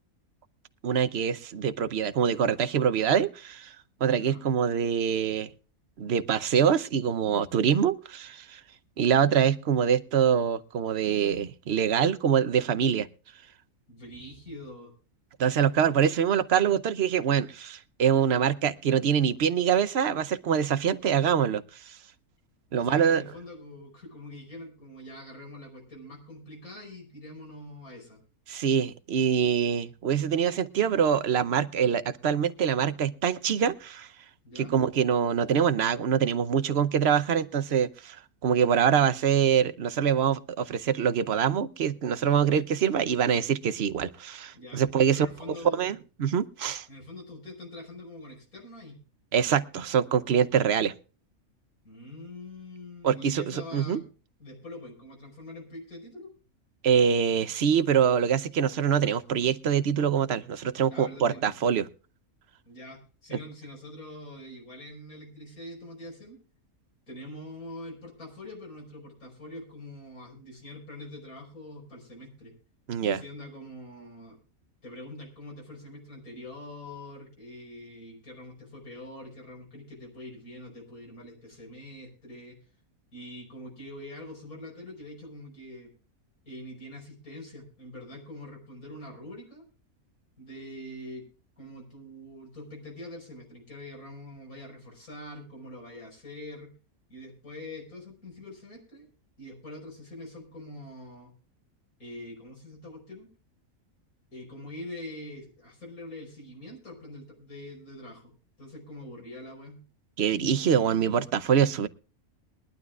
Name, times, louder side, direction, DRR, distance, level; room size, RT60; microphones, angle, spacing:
voice 1, 0.8-3.7 4.0-5.5 6.0-8.6 9.0-13.1 15.4-22.0 22.7-23.2 28.5-34.1 34.6-38.2 38.4-45.3 45.7-46.9 49.3-50.9 53.0-54.0 56.8-61.9 72.9-73.2 110.2-111.9, right 8 dB, 55° right, 13 dB, 0.9 m, -24 dB
voice 2, 4.1-4.5 13.9-14.9 22.7-28.2 34.4-34.8 44.5-44.8 45.1-45.9 46.9-49.0 51.8-54.0 54.4-56.3 60.9-61.6 62.7-66.4 67.1-72.5 73.0-74.4 74.8-82.6 83.1-85.9 86.5-89.6 90.4-91.3 91.6-96.7 97.1-99.1 99.4-101.3 102.0-103.3 104.3-108.3 108.6-109.8, left 1 dB, 80° left, 0 dB, 5.9 m, -44 dB
21.5 x 12.0 x 2.4 m, 0.36 s
omnidirectional pair, 1.5 m